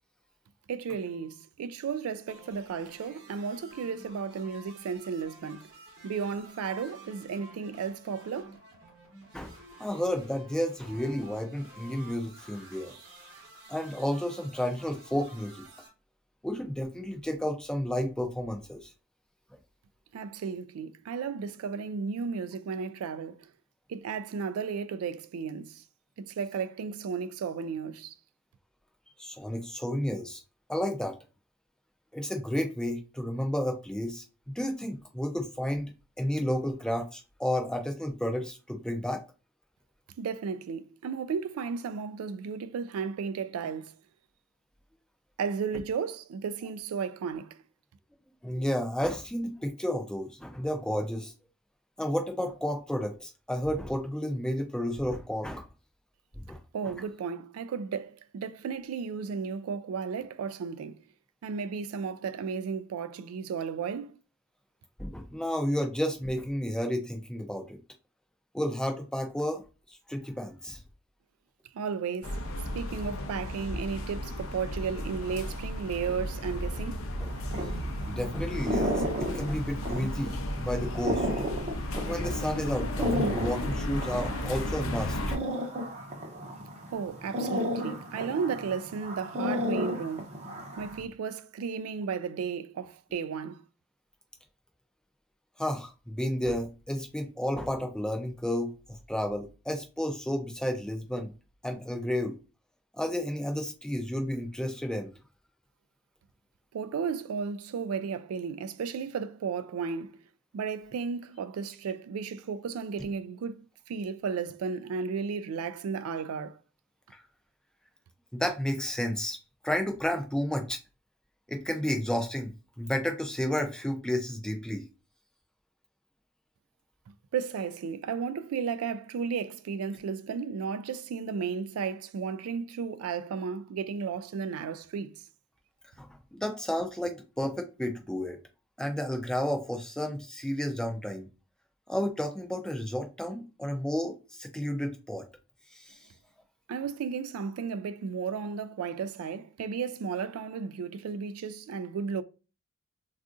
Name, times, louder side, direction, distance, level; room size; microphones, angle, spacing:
voice 1, 0.7-5.7 6.0-8.6 20.1-23.5 23.9-25.8 26.2-28.1 40.2-44.0 45.4-47.6 56.7-61.0 61.4-64.2 71.7-72.4 72.7-77.0 86.9-90.3 90.8-93.6 106.7-110.2 110.5-116.6 127.3-135.2 146.7-152.2, right 6 dB, 80° right, 0.3 m, -34 dB
sound 1, 2.3-15.9, right 2 dB, 55° right, 0.9 m, -52 dB
voice 2, 9.8-12.9 13.7-15.6 16.4-18.9 29.2-30.4 30.7-31.2 32.1-34.2 34.6-35.9 36.2-39.2 48.4-51.3 52.0-55.6 56.5-56.6 65.0-67.8 68.5-69.6 70.1-70.8 77.2-77.3 78.1-81.3 82.0-85.2 95.6-101.3 101.6-102.3 102.9-105.1 117.1-117.2 118.3-119.4 119.6-120.8 121.5-122.5 122.8-124.8 136.0-138.4 138.8-141.3 141.9-145.2 145.7-146.0, equal, 5° left, 0.4 m, -31 dB
sound 2, 72.2-85.4, left 1 dB, 65° left, 0.5 m, -34 dB
sound 3, 77.2-91.0, equal, 30° right, 0.7 m, -34 dB
3.6 x 2.5 x 2.4 m
head